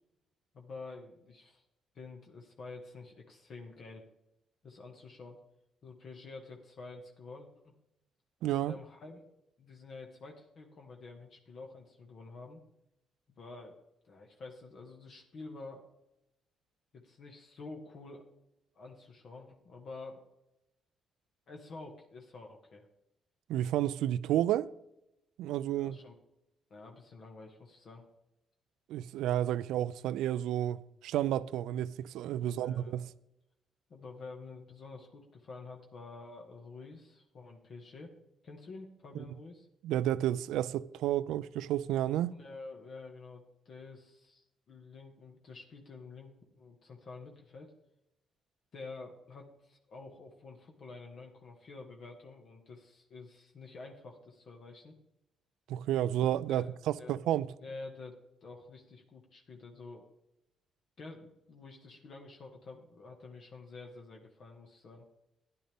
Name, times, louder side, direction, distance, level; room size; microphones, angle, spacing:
voice 1, 0.5-1.6 1.9-4.0 4.6-5.4 5.8-7.7 8.6-9.2 9.6-12.6 13.3-13.7 14.0-15.8 16.9-18.2 18.7-20.2 21.5-22.9 25.7-26.1 26.7-28.0 32.4-33.0 33.9-38.1 38.4-39.7 42.3-46.3 46.6-47.7 48.7-54.9 56.5-57.2 57.6-60.0 61.0-65.0, left 3 dB, 55° left, 1.6 m, -49 dB
voice 2, 8.4-8.7 23.5-24.7 25.4-26.0 28.9-33.1 39.2-39.3 39.8-42.3 55.7-57.5, right 12 dB, 90° right, 0.4 m, -31 dB
12.5 x 10.5 x 3.6 m
cardioid pair, 90°, 0 cm